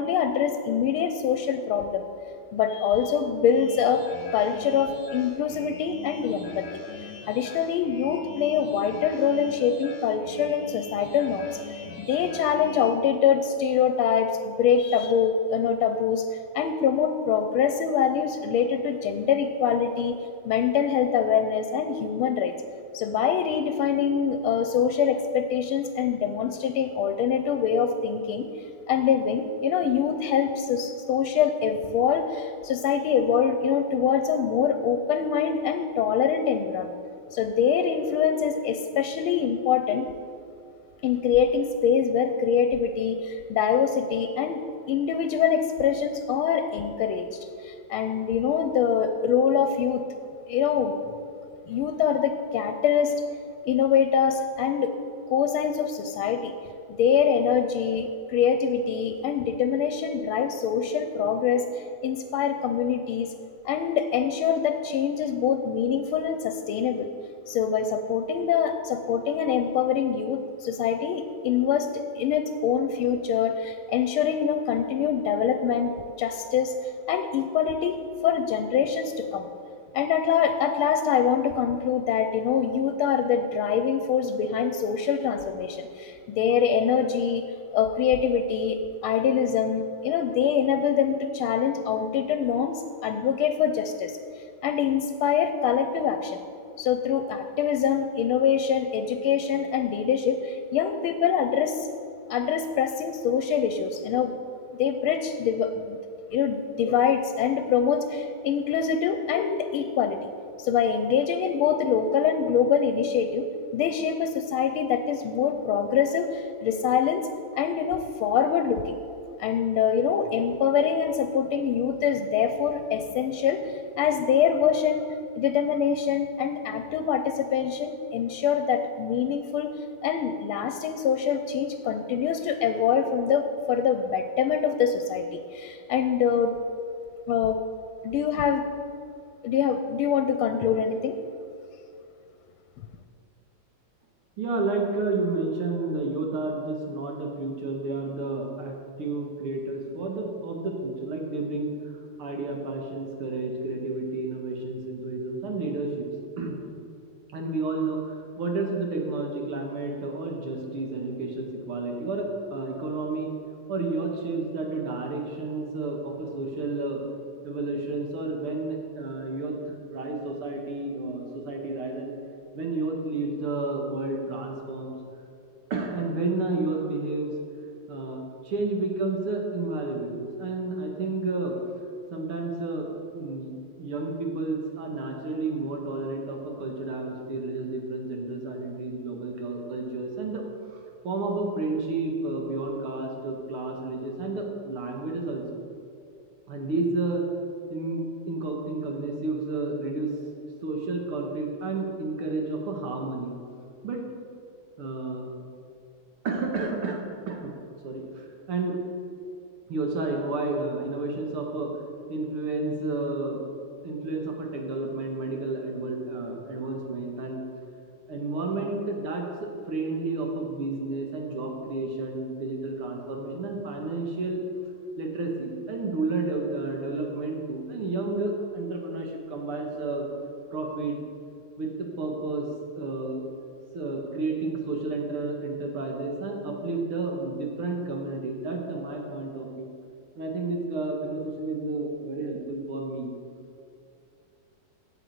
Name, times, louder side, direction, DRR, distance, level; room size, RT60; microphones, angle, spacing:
voice 1, 0.0-2.0 2.5-4.0 4.3-6.8 7.3-11.6 12.0-16.3 16.5-20.2 20.4-22.5 22.9-28.5 28.9-36.9 37.3-40.1 41.0-44.6 44.9-50.0 50.5-50.9 51.7-53.1 53.6-54.9 55.3-56.5 57.0-63.3 63.6-67.1 67.5-76.7 77.1-78.0 78.2-79.5 79.9-87.4 87.7-94.1 94.6-96.4 96.8-101.9 102.3-104.3 104.8-106.0 106.3-110.2 110.6-113.5 113.7-117.3 117.6-119.0 119.4-125.0 125.3-129.7 130.0-136.6 137.3-137.6 138.0-138.7 139.4-141.2, left 8 dB, 85° left, 8 dB, 1.5 m, -24 dB
sound 1, 3.4-12.9, left 5 dB, 55° left, 1.9 m, -42 dB
voice 2, 144.4-151.7 152.2-156.1 156.4-156.6 157.3-163.3 163.7-167.0 167.4-172.1 172.5-174.9 175.7-177.3 177.9-181.6 182.1-182.9 183.1-190.4 190.7-190.8 191.0-195.6 196.5-197.2 197.7-200.2 200.6-203.3 203.8-204.1 204.8-205.3 206.2-207.5 207.8-208.8 209.7-211.7 212.1-213.4 213.8-217.4 218.1-224.4 225.0-230.1 230.5-231.0 231.6-232.5 232.7-233.3 233.7-239.7 240.2-243.1, right 3 dB, 90° right, 1 dB, 2.5 m, -31 dB
8.4 x 7.8 x 7.8 m, 2.5 s
omnidirectional pair, 2.3 m